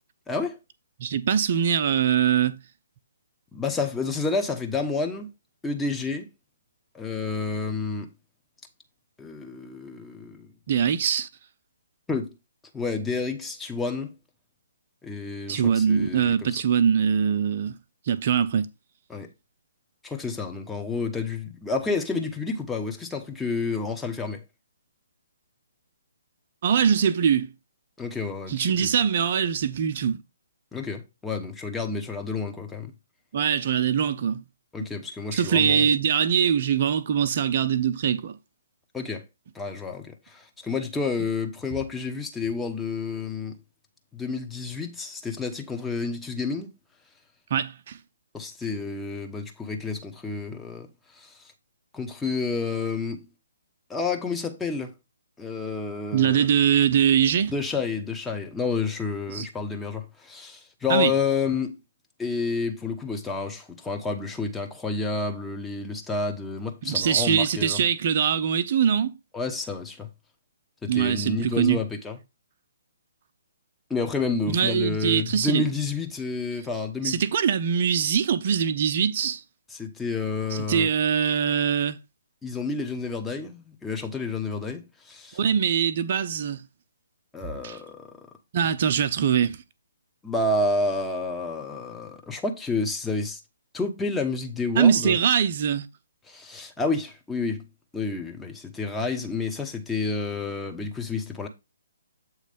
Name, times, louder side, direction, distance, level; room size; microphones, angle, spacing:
voice 1, 0.3-0.6 3.5-5.3 5.6-6.3 6.9-8.1 9.2-10.5 12.1-12.3 12.7-14.1 15.0-16.6 19.1-19.3 20.0-24.4 28.0-28.9 30.7-32.9 34.7-35.9 38.9-39.2 39.5-43.6 44.1-46.7 48.3-50.9 51.1-51.4 51.9-53.2 53.9-54.9 55.4-56.5 57.5-61.8 62.2-67.8 69.3-70.1 70.8-72.2 73.9-77.2 79.7-80.9 82.4-85.4 87.3-88.3 90.2-93.4 93.7-95.2 96.3-97.6 97.9-101.5, left 4 dB, 5° left, 1.0 m, -30 dB
voice 2, 1.0-2.6 10.7-11.3 15.5-17.8 18.1-18.7 26.6-27.5 28.5-30.2 33.3-34.4 35.3-38.4 47.5-48.0 56.1-57.5 59.3-59.5 60.9-61.1 66.8-69.1 70.9-71.8 74.5-75.7 77.0-79.4 80.5-82.0 85.4-86.6 87.6-87.8 88.5-89.6 94.7-95.9, right 8 dB, 45° right, 0.7 m, -22 dB
8.2 x 3.2 x 5.2 m
figure-of-eight pair, 130°, 0 cm